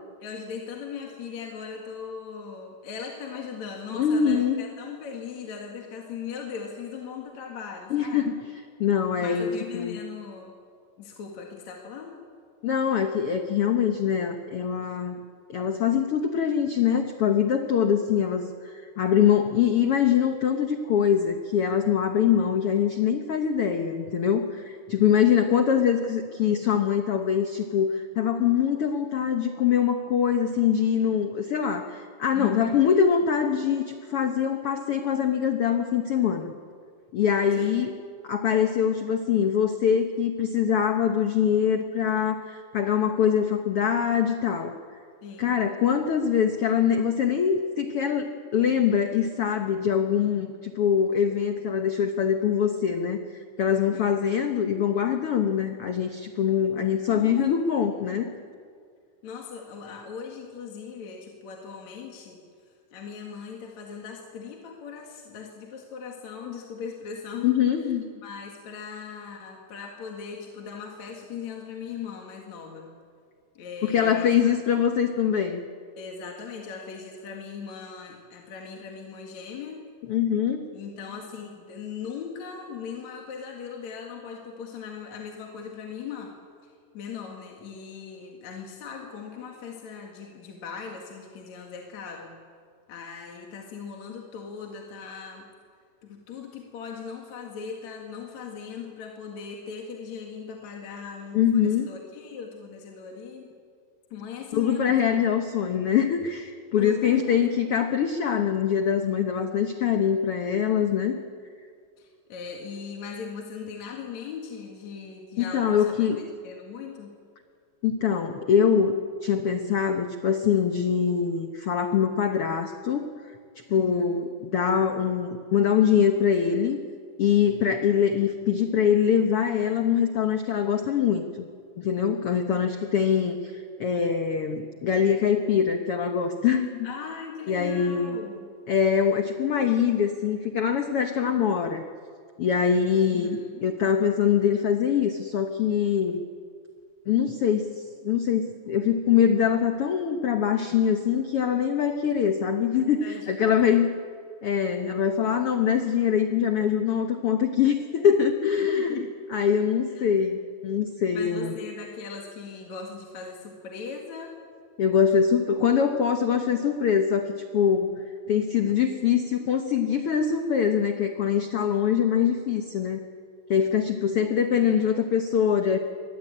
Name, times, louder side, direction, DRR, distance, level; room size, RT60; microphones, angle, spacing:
voice 1, 0.2-8.3 9.2-10.5 11.0-12.2 32.3-32.7 37.5-37.8 45.2-45.5 50.2-50.4 53.9-54.1 57.1-58.2 59.2-67.5 67.8-72.9 73.5-74.3 76.0-79.8 80.7-86.3 86.6-92.3 92.9-95.5 96.0-103.5 104.1-105.0 106.8-107.4 112.0-117.1 123.7-124.2 132.5-133.0 136.8-138.5 143.1-143.7 153.0-153.8 158.4-159.1 159.9-160.1 161.1-164.3 174.5-174.7, left 6 dB, 55° left, 1 dB, 3.0 m, -39 dB
voice 2, 3.9-4.6 7.9-8.3 8.8-10.0 12.6-15.2 15.5-36.5 37.1-37.9 38.2-44.8 45.4-58.3 67.4-68.0 73.8-75.6 80.1-80.7 101.3-101.9 104.5-111.2 115.4-116.2 117.8-118.9 119.2-123.1 123.7-126.8 127.2-131.5 131.8-136.9 137.5-138.2 138.7-141.8 142.4-146.2 147.1-153.9 154.4-159.0 159.3-161.6 164.8-168.0 168.3-173.0 173.5-175.8, left 8 dB, 80° left, 6 dB, 1.3 m, -23 dB
24.0 x 20.0 x 8.7 m, 2.1 s
omnidirectional pair, 4.3 m